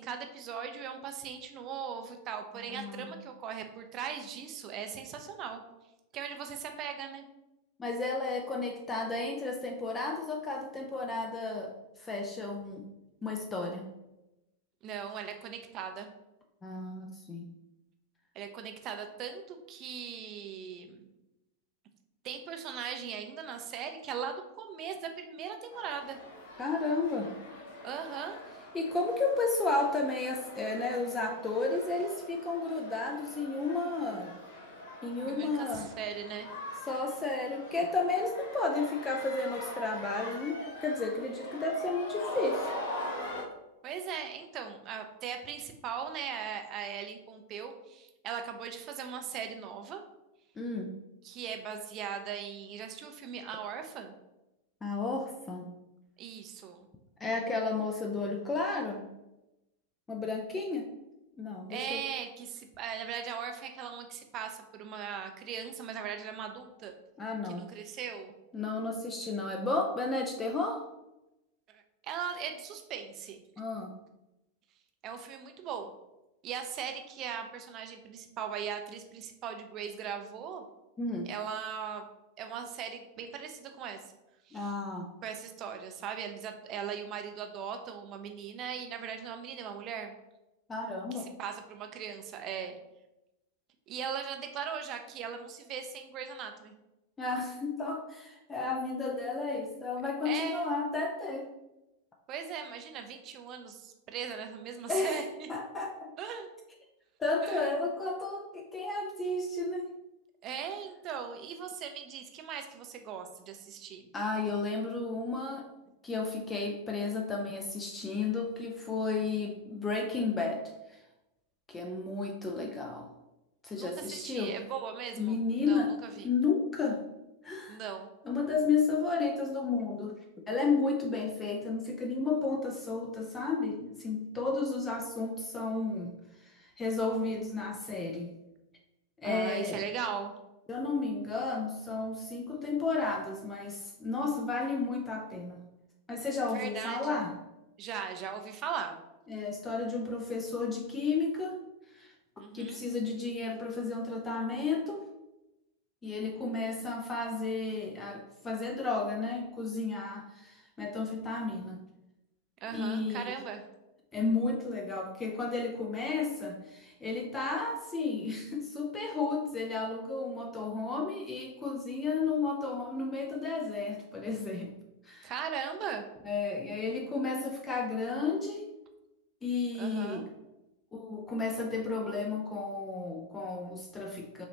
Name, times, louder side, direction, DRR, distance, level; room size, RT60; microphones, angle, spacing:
voice 1, 0.0-5.6 6.1-7.2 14.8-16.1 18.3-21.0 22.2-26.2 27.8-28.4 35.2-36.5 43.8-50.0 51.2-54.1 56.2-56.9 61.7-66.9 67.4-68.3 71.7-73.4 75.0-75.9 76.4-80.6 81.3-82.0 82.4-84.0 84.5-84.8 85.2-90.1 91.1-92.8 93.9-96.7 100.2-100.7 102.3-105.5 106.2-106.5 107.4-107.7 110.4-114.1 123.8-126.3 127.7-128.1 139.2-140.3 146.5-147.2 147.8-149.0 152.4-152.8 162.6-163.6 175.2-176.0 179.8-180.3, right 7 dB, 35° right, 5 dB, 0.6 m, -39 dB
voice 2, 2.7-3.1 7.8-11.7 12.0-12.8 13.2-13.8 16.6-17.5 26.6-27.3 28.7-34.3 35.0-35.9 36.9-42.7 50.6-50.9 54.8-55.7 57.2-59.0 60.1-60.9 61.4-62.0 67.2-67.6 68.5-70.8 73.6-73.9 81.0-81.3 84.5-85.1 90.7-91.3 97.2-101.5 104.9-106.1 107.2-109.9 114.1-115.7 116.0-120.7 121.7-123.1 123.6-124.6 125.2-126.0 126.2-127.1 127.4-127.8 128.2-130.2 130.5-136.1 136.4-138.3 139.2-139.8 140.7-145.6 146.1-147.3 149.3-151.6 151.9-152.1 152.5-155.1 156.0-161.8 162.7-163.3 164.1-174.7 175.0-175.3 176.2-178.7 179.4-180.3 180.9-184.5, left 3 dB, 15° left, 1 dB, 0.5 m, -33 dB
sound 1, 25.7-43.4, left 1 dB, 60° left, 0.8 m, -43 dB
5.8 x 2.6 x 2.9 m, 0.93 s
figure-of-eight pair, 90°, 0 cm